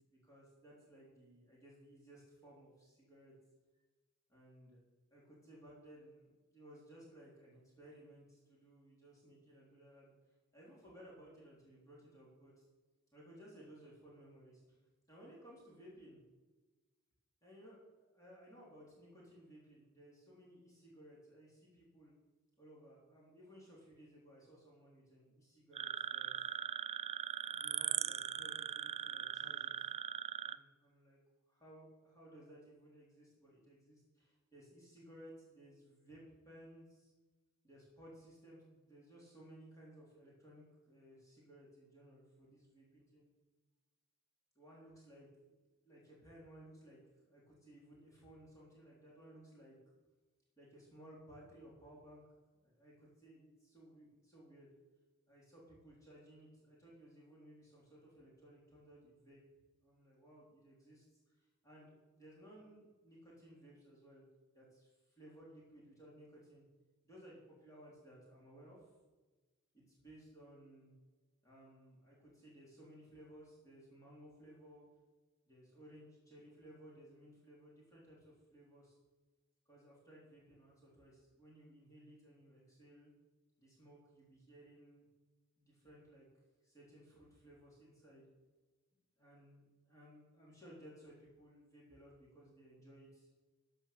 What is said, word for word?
because that's like the, I guess, the easiest form of cigarettes. And I could say back then it was just like an experiment to do. We just sneak in and do that. And I even forgot about it until you brought it up. But I could just say those were fun memories. And when it comes to vaping, and you know, I, I know about nicotine vaping. There's so many e-cigarettes. I see people all over. I'm even sure a few days ago I saw someone with an e-cigarette that you have to like plug it in to like charge it. I'm, I'm like, how how does that even exist? But it exists. There's e-cigarettes, there's vape pens, there's pod systems. There's just so many kinds of electronic uh, cigarettes in general for this vaping thing. One looks like like a pen. One looks like, I could say, even a phone, something like that. One looks like like a small battery or power bank. I I could say it's so we- it's so weird. I saw people charging it. I thought it was even maybe some sort of electronic. Turned out it vape. I'm like, wow, it exists. And there's non-nicotine vapes as well. That's flavored liquid without nicotine. Those are the popular ones that I'm aware of. It's based on, um, I could say there's so many flavors. There's mango flavor, there's orange cherry flavor, there's mint flavor, different types of flavors. Because I've tried vaping once or twice. When you inhale it and you exhale the smoke, you'll be hearing different like certain fruit flavors inside. And I'm, I'm sure that's why people vape a lot, because they enjoy it.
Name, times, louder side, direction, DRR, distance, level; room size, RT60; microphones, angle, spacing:
voice 1, 0.1-3.3 4.3-4.8 5.1-10.1 10.5-12.6 13.1-14.8 15.1-16.2 17.4-22.1 22.6-26.3 27.5-29.9 30.4-31.2 31.5-37.1 37.6-43.3 44.6-45.3 45.8-47.0 47.2-49.8 50.6-52.2 52.6-54.7 55.3-59.4 59.8-61.1 61.6-64.2 64.5-66.6 67.0-68.9 69.7-70.9 71.4-74.8 75.5-79.0 79.7-83.1 83.6-85.1 85.6-86.2 86.6-88.3 89.2-93.3, right 1 dB, 15° left, -6 dB, 3.7 m, -59 dB
sound 1, 25.7-30.6, right 9 dB, 30° right, 0.3 m, -40 dB
14.0 x 5.7 x 6.8 m, 1.2 s
head